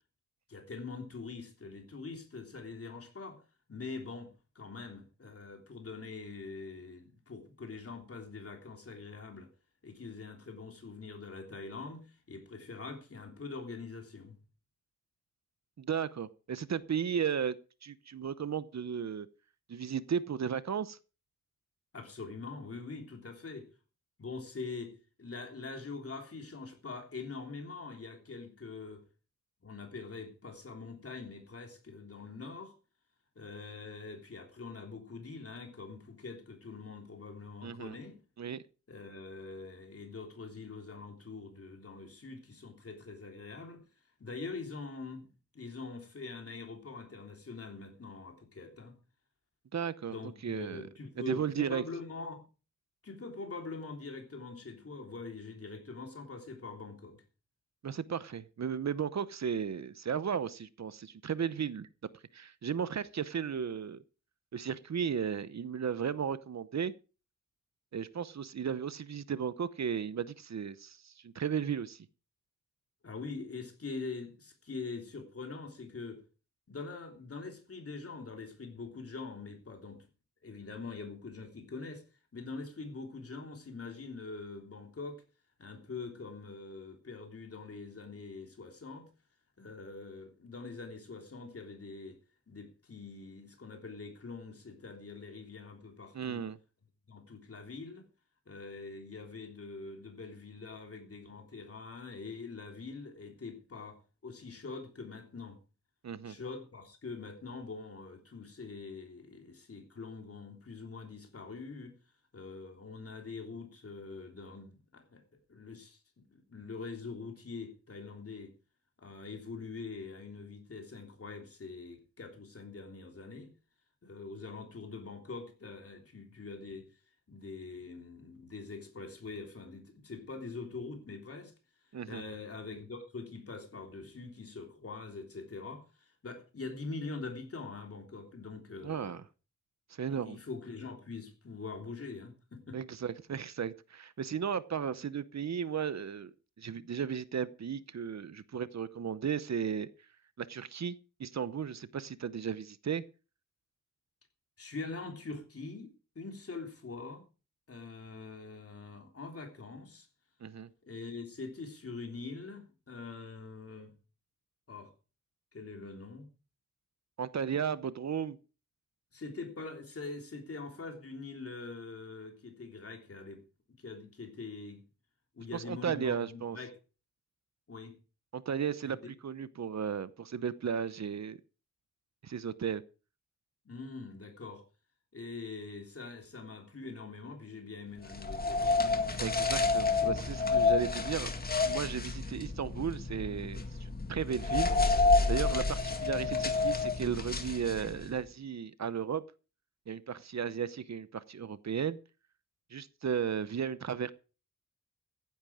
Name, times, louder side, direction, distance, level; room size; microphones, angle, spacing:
voice 1, 0.5-3.4 3.7-9.5 9.8-14.4 21.9-23.7 24.2-29.0 29.6-32.7 33.4-38.2 38.9-43.8 44.2-49.0 50.1-52.4 53.0-57.2 73.0-76.2 76.7-80.1 80.4-82.0 82.3-85.2 85.6-89.1 89.6-92.2 92.5-96.5 97.1-98.1 98.5-105.6 106.3-112.0 112.3-115.2 115.5-118.5 119.0-123.5 124.0-126.9 127.3-131.5 132.1-139.2 140.2-142.8 154.6-157.2 157.7-160.1 160.8-163.9 164.7-164.9 165.5-166.3 169.1-173.4 173.8-174.9 175.3-176.7 177.7-178.0 178.8-179.1 183.7-184.6 185.1-189.1, left 4 dB, 50° left, 3.4 m, -44 dB
voice 2, 15.8-17.6 17.8-19.3 19.7-21.0 37.6-38.0 38.4-38.6 49.7-50.1 50.4-50.8 51.2-51.8 57.8-61.9 62.3-64.0 64.5-66.9 67.9-72.1 96.1-96.6 106.0-106.4 131.9-132.2 138.8-139.2 139.9-140.4 142.7-146.3 146.6-149.9 150.4-150.9 151.2-153.0 160.4-160.7 167.2-168.4 175.5-176.6 178.3-181.4 182.2-182.8 189.2-191.3 191.6-194.7 195.3-199.2 199.9-202.0 202.7-204.1, right 7 dB, 65° right, 0.8 m, -35 dB
sound 1, 188.1-198.1, left 4 dB, 30° left, 1.9 m, -29 dB
15.0 x 10.5 x 4.9 m
wide cardioid pair, 145°, 30 cm